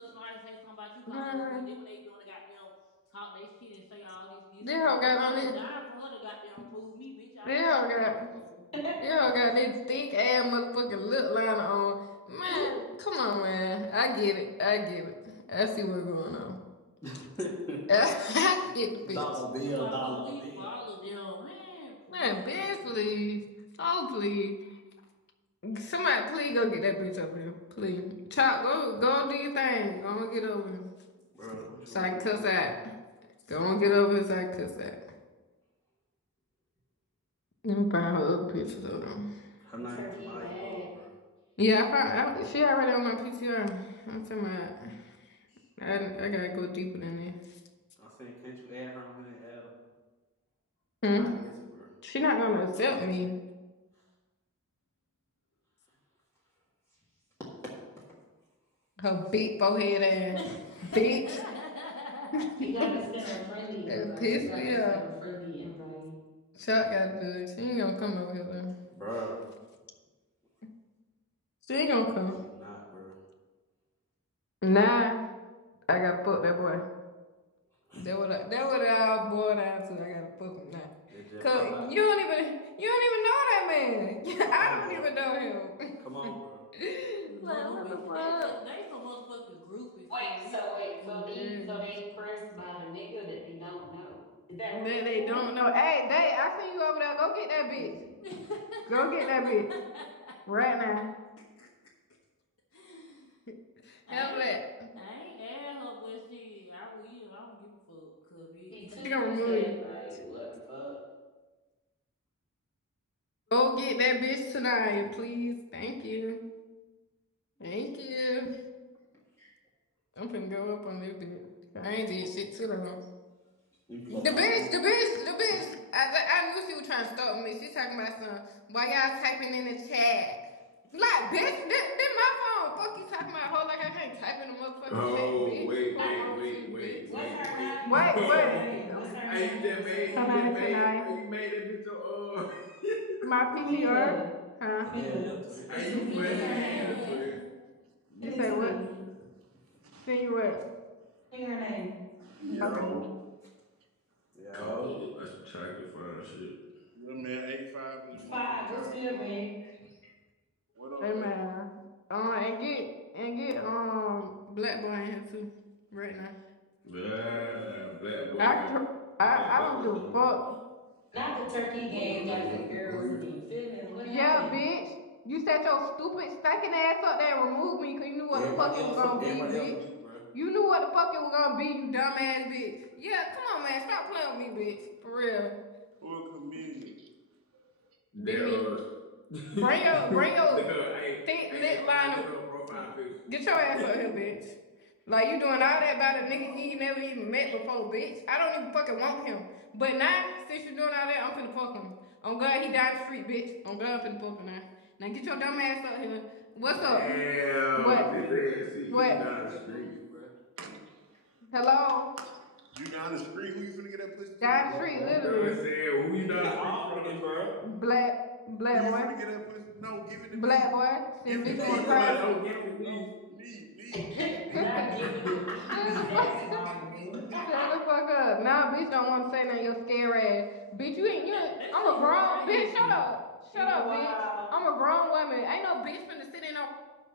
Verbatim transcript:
Girl. This hoe got on this. This hoe got. This hoe got this thick ass motherfucking lip liner on. Man, come on, man. I get it. I get it. I see what's going on. I get the dollar bill, dollar bill. Man, bitch, please. Oh, please. Somebody, please go get that bitch up here. Please. Chop, go, go do your thing. Go on, get over here. Bro. So I can cuss out. Go on, get over here so I can cuss out. Let me find her other pictures of them. Her name Mike. Yeah, I found, I, she already on my P C R. I'm talking about, I, I gotta go deeper than this. I said, can't you add her on here and add her? Hmm? She not gonna accept me. Her big forehead ass. Bitch. You gotta send her friendly. That pissed me off. Chuck gotta do it. She ain't gonna come over here though. Bro. She ain't gonna come. Nah, bro. Nah. I gotta fuck that boy. That what I, that what I all boiled down to. I gotta fuck him now. Cause you don't even you don't even know that man. I don't even know him. Come on, bro. Like, what the fuck? They some motherfucking groupies. Wait, so wait, so they so they pressed by the nigga that they don't know. Is that that they don't know? Hey, Day, I see you over there. Go get that bitch. Go get that bitch right now. Hell that. I ain't add her, but she, I will. I don't give a fuck. Cause bitch, she gonna remove it. What the fuck? Go get that bitch tonight, please. Thank you. Thank you. I'm finna go up on this bitch. I ain't did shit to her. The bitch, the bitch, the bitch. I, I knew she was trying to stop me. She talking about something. Why y'all typing in the chat? Like, bitch, this, this my phone. Fuck you talking about hoe like I can't type in the motherfucking oh, chat, bitch. Wait, wait, wait, wait, wait, wait. Wait, wait. Hey, you just made, you just made, you made it into, uh... my P C R? Huh? Hey, you made it. You say what? Say you what? Say your name. Yo. Okay. Yeah. Oh, that's some chocolate fine shit. Little man, eighty-five. Five, what's good, man? What up? Hey, man. Uh, and get, and get, um, Black Boy in here, too, right now. Yeah, Black Boy. I, I, I don't give a fuck. Not the turkey game, like the girls be feeling. Yeah, bitch. You set your stupid stinking ass up there and removed me because you knew what the fuck it was gonna be, bitch. You knew what the fuck it was gonna be, you dumb ass bitch. Yeah, come on, man. Stop playing with me, bitch. For real. Or a comedian. Bring your, bring your thick lip liner. Get your ass up here, bitch. Like, you doing all that about a nigga he never even met before, bitch. I don't even fucking want him. But now, since you're doing all that, I'm finna fuck him. I'm glad he down the street, bitch. I'm glad I'm finna fuck him now. Now get your dumb ass up here. What's up? Damn. What? What? Down the street, bro. Hello? You down the street? Who you finna get that pussy? Down the street, literally. Said, who you down the street, bro? Black, black boy. You finna get that pussy? No, give it to me. Black boy. Since this one crazy. No, give it to me. Me, me. Shut the fuck up. Nah, bitch don't want to say nothing. You're scary ass. Bitch, you ain't, you ain't. I'm a grown bitch. Shut up. Shut up, bitch. I'm a grown woman. Ain't no bitch finna sit in no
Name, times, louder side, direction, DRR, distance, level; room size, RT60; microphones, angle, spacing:
voice 1, 0.0-2.7 3.1-8.5 19.6-22.9 31.5-31.6 45.5-45.6 51.1-51.3 60.3-62.5 87.2-91.2 98.2-100.3 101.6-101.7 102.7-103.4 104.1-104.5 105.0-108.7 145.9-147.5 231.6-232.9, left 1 dB, 90° left, -3 dB, 1.2 m, -42 dB
voice 2, 1.1-1.7 4.6-5.5 7.4-8.3 9.0-12.0 12.3-16.6 17.9-19.2 22.1-23.4 23.8-24.6 25.6-30.9 31.9-32.7 33.5-35.0 37.6-39.4 41.6-45.0 45.8-47.3 51.0-51.3 52.0-53.4 59.0-60.4 60.9-61.2 62.3-62.9 63.8-65.1 66.6-68.7 71.7-72.4 74.6-75.2 75.9-76.9 78.0-80.9 81.4-85.9 86.2-86.3 86.7-88.5 91.1-91.8 94.7-97.9 98.9-99.6 100.5-101.1 104.1-104.9 109.0-109.7 113.5-116.4 117.6-118.5 120.2-121.4 121.7-123.0 124.1-128.4 128.7-130.4 130.9-135.6 136.0-137.0 137.8-138.6 138.9-139.0 140.2-141.0 143.2-144.1 144.6-144.9 148.2-148.7 150.1-150.6 152.6-152.8 161.0-161.7 162.1-165.5 165.9-166.3 168.4-168.8 169.2-170.4 174.0-174.8 175.2-179.7 180.3-184.8 185.0-185.6 188.2-188.7 189.5-190.6 191.3-192.3 192.7-192.8 193.3-194.3 195.1-199.4 199.7-201.9 202.2-204.6 205.0-206.2 206.6-207.1 207.8-208.1 208.9-209.3 211.5-212.1 214.4-215.6 217.6-218.2 218.5-219.1 220.3-222.2 224.2-224.3 224.5-224.9 225.3-225.4 225.7-226.7 227.5-230.4 230.7-233.2 233.5-234.1 234.5-236.7, left 3 dB, 50° left, 6 dB, 1.0 m, -29 dB
voice 3, 17.0-17.8 19.0-20.9 31.3-32.6 39.6-41.1 48.0-49.7 51.1-51.9 57.4-57.8 68.8-69.4 72.4-73.1 77.9-78.1 81.1-82.1 84.4-85.0 86.0-86.6 119.4-119.5 122.1-122.3 123.9-124.8 133.2-133.3 133.8-133.9 145.0-145.7 154.3-154.9 159.6-159.8 160.0-160.1 178.3-180.2 209.1-210.3 214.7-215.2 216.2-217.5 221.6-222.2 225.0-226.0, equal, 15° left, -5 dB, 1.7 m, -38 dB
voice 4, 40.0-40.9 62.6-66.1 90.1-94.2 94.5-95.5 97.8-98.1 108.7-111.0 135.9-136.2 137.1-140.4 143.6-144.3 144.8-145.3 145.7-146.9 148.2-148.9 151.3-151.9 152.5-153.0 158.3-159.5 171.1-174.5 223.9-227.7 233.5-234.5, equal, 30° left, -5 dB, 3.3 m, -37 dB
voice 5, 134.9-138.6 139.3-143.2 145.7-147.4 148.1-148.7 154.5-156.5 166.8-168.7 169.3-170.2 172.1-173.2 188.1-188.8 189.3-189.6 190.1-190.2 190.5-191.2 191.5-193.1 193.7-194.0 206.8-209.9 215.2-217.4 221.7-223.1 225.0-225.3, left 2 dB, 70° left, -2 dB, 1.4 m, -34 dB
voice 6, 149.8-150.2 152.2-153.1 156.9-159.5 160.7-161.3 167.2-168.5 171.9-172.6 173.3-173.4 173.7-174.0 174.6-174.7 184.4-184.9 186.0-187.1 187.5-187.9 190.3-190.6 196.3-196.8 197.4-197.5 204.0-204.1 210.6-211.5 212.2-214.6 218.7-220.7 221.3-225.1 225.8-227.7, right 2 dB, 85° right, 3 dB, 1.4 m, -41 dB
11.5 x 4.2 x 6.9 m, 1.2 s
head